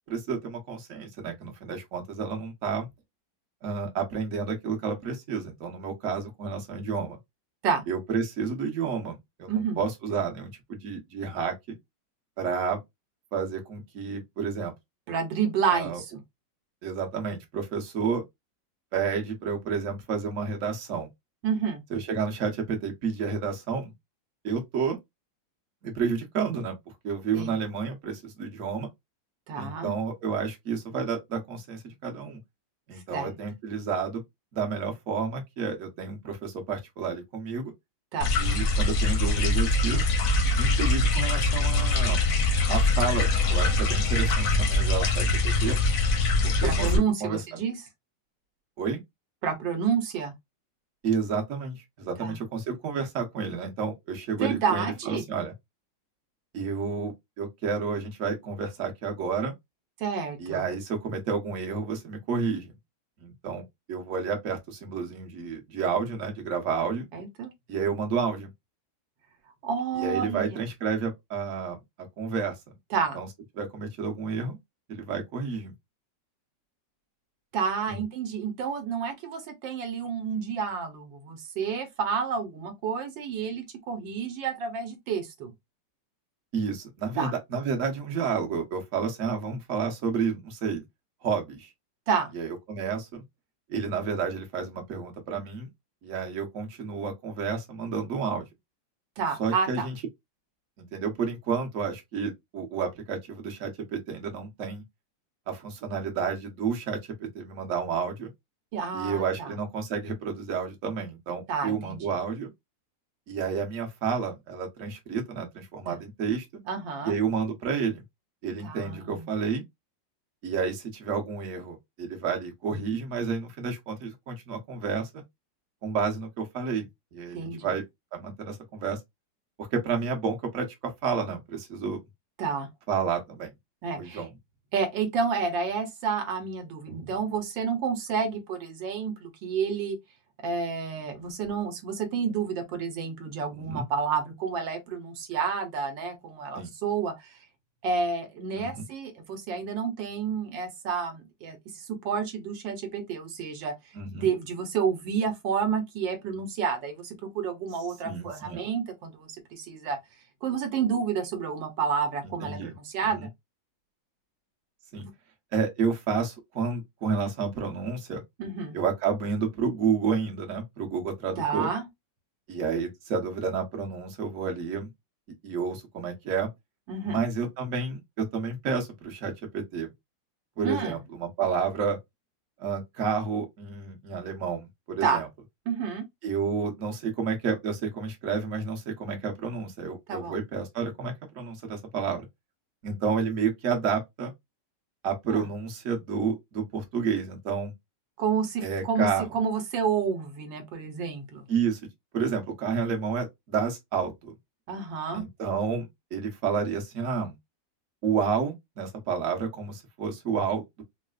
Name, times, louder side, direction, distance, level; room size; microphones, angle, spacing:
voice 1, 0.1-2.9 3.6-7.2 7.9-11.8 12.4-12.8 13.3-14.7 15.7-16.0 16.8-18.2 18.9-21.1 21.9-23.9 24.4-25.0 25.8-26.8 27.0-28.9 29.6-32.4 32.9-34.2 34.5-37.7 38.4-40.0 40.6-42.3 42.7-45.2 45.6-45.8 46.4-46.9 47.2-47.4 48.8-49.0 51.0-55.5 56.5-59.5 60.4-62.7 63.2-67.1 67.7-68.5 69.9-71.8 72.2-72.6 73.1-73.3 73.6-74.6 74.9-75.7 77.9-78.0 86.5-90.8 91.2-91.7 92.3-93.2 93.7-95.7 96.0-98.5 99.4-99.9 100.8-104.8 105.5-108.3 108.9-112.5 113.3-116.5 117.0-118.0 118.4-119.6 120.4-125.2 125.8-127.8 128.1-129.0 129.6-132.0 132.9-133.5 133.9-134.3 143.5-143.8 146.5-146.7 148.5-148.8 153.9-154.3 158.0-158.6 162.2-162.7 163.0-163.3 164.9-165.0 165.5-168.2 168.7-171.7 172.5-174.9 175.4-176.5 177.0-179.9 180.6-182.0 182.6-185.3 186.2-192.3 192.8-194.3 195.0-197.7 198.6-199.3 201.5-201.8 202.1-204.3 205.1-207.3 208.0-210.8, right 5 dB, 50° right, 1.1 m, -30 dB
voice 2, 9.5-9.8 15.1-16.1 21.4-21.8 27.3-27.5 29.5-29.9 32.9-33.4 38.1-38.3 46.6-47.8 49.4-50.3 52.2-52.4 54.4-55.3 60.0-60.7 67.1-67.5 69.6-70.6 72.9-73.2 77.5-85.5 87.2-87.3 92.1-92.3 99.2-99.9 108.7-109.5 111.5-112.1 115.9-116.0 116.7-117.2 118.6-119.3 127.3-127.7 132.4-132.7 133.8-134.2 134.7-140.0 140.4-147.4 147.8-153.7 154.1-160.0 160.4-163.3 168.4-168.8 171.4-171.8 176.9-177.2 180.6-180.9 185.0-185.2 185.7-186.0 190.1-190.4 195.3-195.4 198.2-201.5 204.7-205.2, right 6 dB, 80° right, 1.4 m, -30 dB
sound 1, 38.2-47.0, left 2 dB, 65° left, 0.8 m, -23 dB
4.0 x 2.0 x 2.3 m
omnidirectional pair, 2.1 m